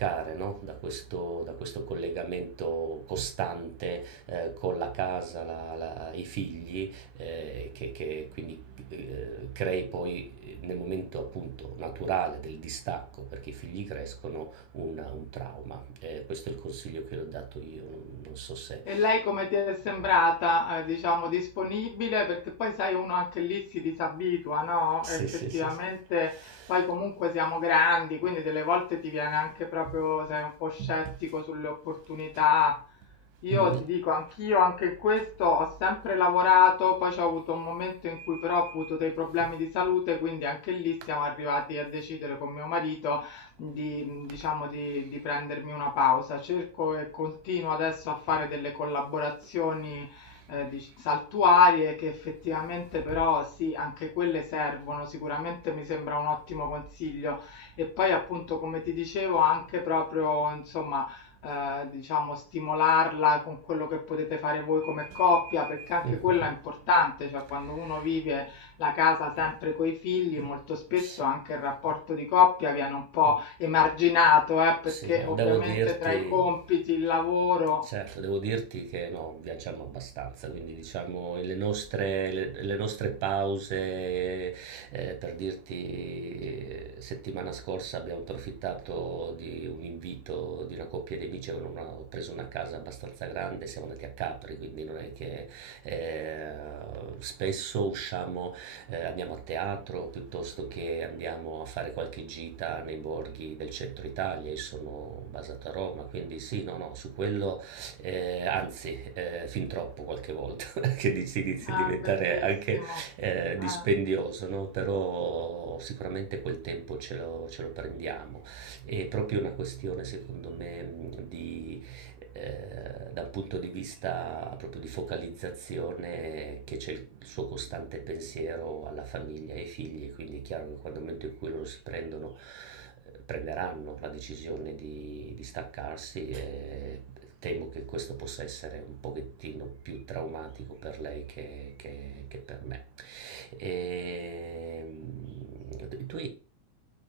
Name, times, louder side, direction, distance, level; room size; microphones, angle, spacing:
voice 1, 0.0-19.1 25.0-25.8 26.4-26.8 29.9-30.0 30.8-31.1 33.5-33.9 38.2-38.9 53.1-53.2 64.8-66.5 67.6-68.1 70.4-70.5 70.9-71.2 73.3-73.4 74.9-76.5 77.9-132.9 133.3-137.0 137.4-146.3, right 6 dB, 85° right, 2.3 m, -35 dB
voice 2, 18.9-25.2 25.5-32.7 33.4-75.7 76.0-77.8 111.7-112.4 112.9-113.0 113.6-113.8, left 5 dB, 75° left, 1.5 m, -27 dB
6.5 x 2.5 x 3.1 m
omnidirectional pair, 3.5 m